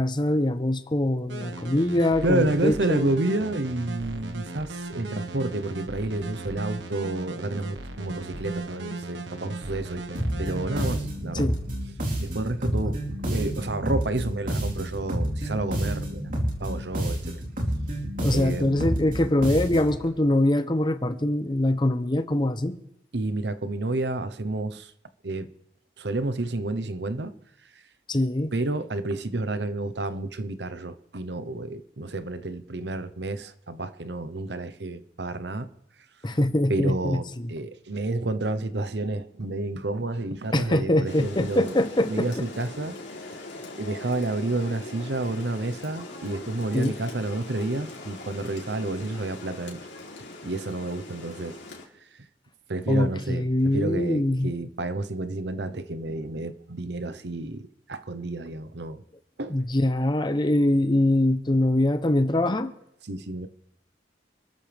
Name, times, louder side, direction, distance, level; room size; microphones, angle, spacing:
voice 1, 0.0-3.1 11.3-11.6 12.8-12.9 18.2-22.8 28.1-28.5 36.2-37.5 40.5-42.4 46.7-46.9 52.9-54.5 59.5-62.7, left 1 dB, 25° left, 0.9 m, -23 dB
sound 1, 1.3-11.0, right 2 dB, 90° right, 1.4 m, -37 dB
voice 2, 2.2-11.4 12.2-16.3 16.6-17.3 18.3-18.8 23.1-24.9 25.2-25.5 26.0-27.3 28.5-35.7 36.7-41.7 42.1-43.0 43.8-49.8 50.4-51.6 52.7-53.5 53.7-59.0 59.4-59.6 63.1-63.5, right 2 dB, 70° right, 1.0 m, -30 dB
sound 2, 10.1-20.0, right 1 dB, 50° right, 4.0 m, -29 dB
Rain, 41.0-51.8, left 2 dB, 80° left, 3.4 m, -41 dB
28.0 x 13.5 x 3.5 m
head